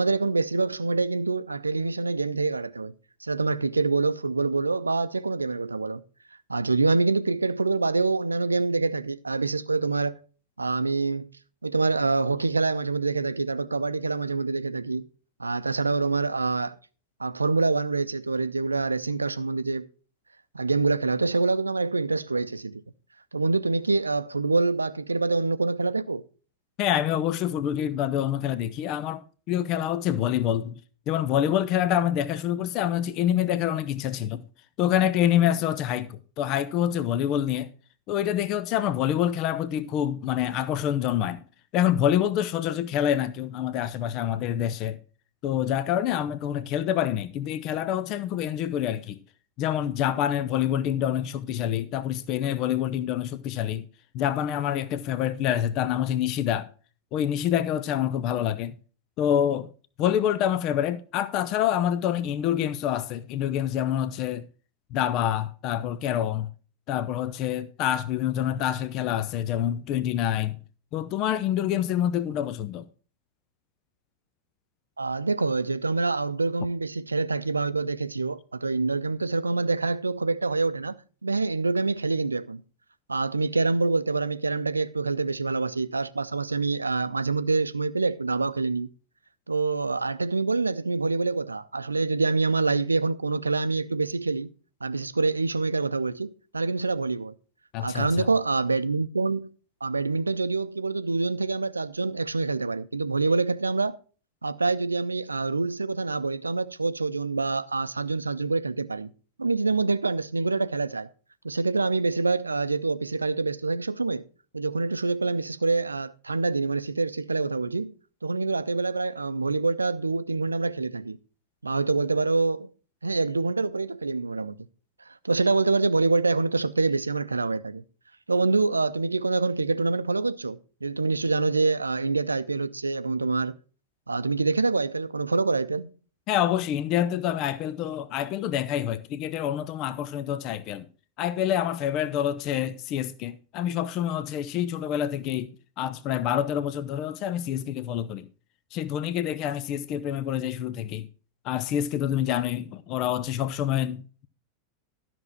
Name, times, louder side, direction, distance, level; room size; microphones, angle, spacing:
voice 1, 0.0-2.9 3.2-6.0 6.5-10.1 10.6-11.3 11.6-15.1 15.4-16.8 17.2-19.9 20.5-22.8 23.3-26.2 75.0-82.6 83.1-88.9 89.5-94.5 94.8-97.3 97.8-99.5 99.8-104.0 104.4-109.1 109.4-111.1 111.4-114.3 114.5-117.9 118.2-121.2 121.6-122.7 123.0-124.6 125.2-127.8 128.3-133.5 134.1-135.9, right 3 dB, 80° right, 0.6 m, -26 dB
voice 2, 26.8-30.8 31.1-34.4 34.8-37.7 38.1-41.4 41.7-45.0 45.4-49.2 49.6-53.9 54.1-56.7 57.1-58.8 59.2-59.7 60.0-64.4 64.9-66.5 66.9-70.6 70.9-72.8 97.7-98.3 136.3-140.9 141.2-145.5 145.8-148.2 148.7-151.1 151.4-154.3, left 10 dB, 40° left, 0.7 m, -26 dB
13.0 x 6.2 x 5.8 m
figure-of-eight pair, 90°, 0 cm